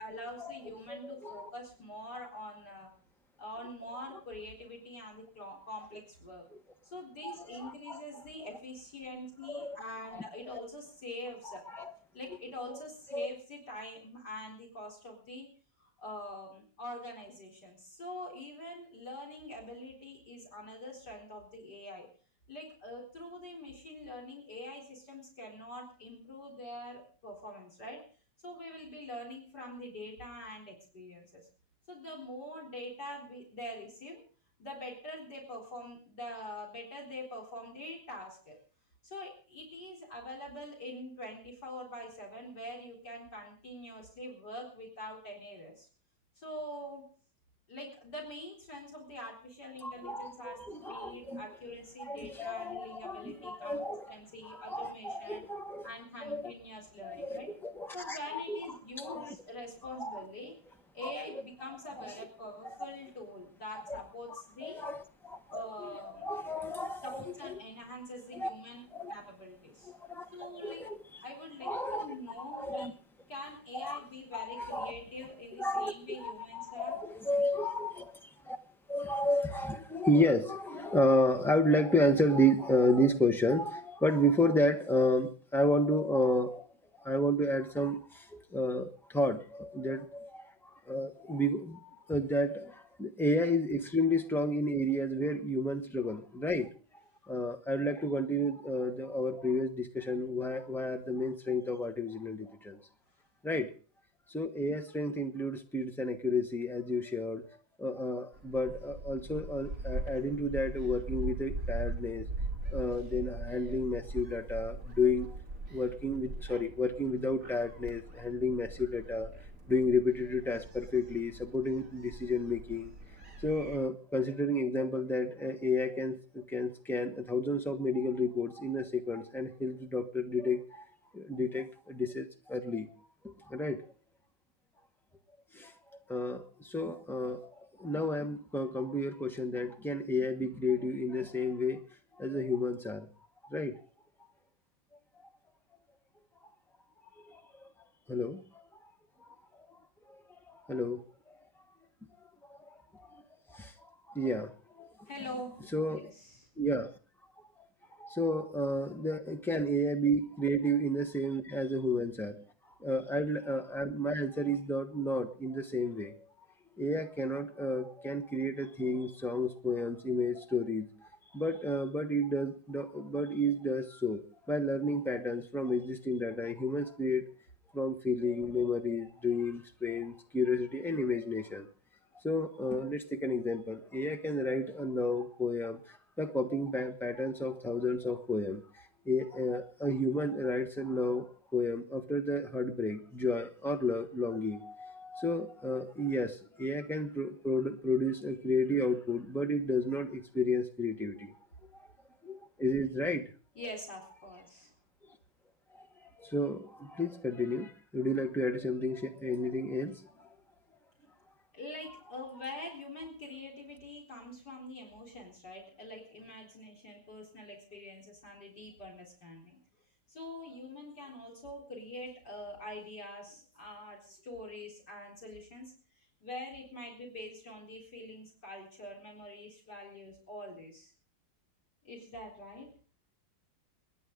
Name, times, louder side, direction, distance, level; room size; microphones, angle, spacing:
voice 1, 0.0-2.9 3.4-6.5 6.8-11.6 12.1-15.5 15.8-22.1 22.5-28.0 28.4-31.4 31.9-34.3 34.6-38.6 39.0-45.9 46.4-47.1 47.7-53.8 54.1-55.4 55.8-57.5 57.9-60.6 60.9-64.8 65.5-66.2 67.0-69.9 70.3-70.8 71.2-72.9 73.3-77.0 155.1-155.6 156.0-156.5 203.6-204.7 211.5-219.6 220.1-225.7 226.2-230.9 231.8-232.7, left 1 dB, 55° left, 4.5 m, -45 dB
voice 2, 0.9-1.5 6.5-6.6 7.2-8.0 9.5-9.8 10.1-10.2 10.5-10.6 11.4-11.9 13.1-13.3 49.8-51.4 52.1-54.1 54.4-55.9 56.2-56.5 57.0-58.6 59.0-59.3 60.0-60.2 61.0-61.4 62.0-62.1 63.9-64.0 64.6-67.5 68.3-68.5 68.9-69.1 69.9-71.2 71.6-72.1 72.4-72.9 73.7-74.0 74.3-74.9 75.6-75.9 76.2-78.6 78.9-86.7 87.0-96.7 97.3-102.8 103.4-103.7 104.3-107.4 107.8-112.3 112.7-115.3 115.7-122.9 123.4-130.9 131.1-132.9 133.2-133.8 135.5-135.7 136.1-137.5 137.8-141.8 142.2-143.1 143.4-143.8 147.2-147.4 148.1-148.6 149.3-149.4 150.1-150.2 150.5-151.4 152.5-153.2 153.5-154.9 155.7-156.1 156.6-156.9 158.0-162.4 162.8-166.2 166.8-170.9 171.3-177.3 177.7-181.7 182.2-201.3 202.2-203.3 205.7-205.8 206.2-210.3, left 1 dB, ahead, 0.9 m, -32 dB
Gull seagull, 108.3-123.8, right 2 dB, 40° right, 3.9 m, -41 dB
29.5 x 10.5 x 3.8 m
omnidirectional pair, 2.1 m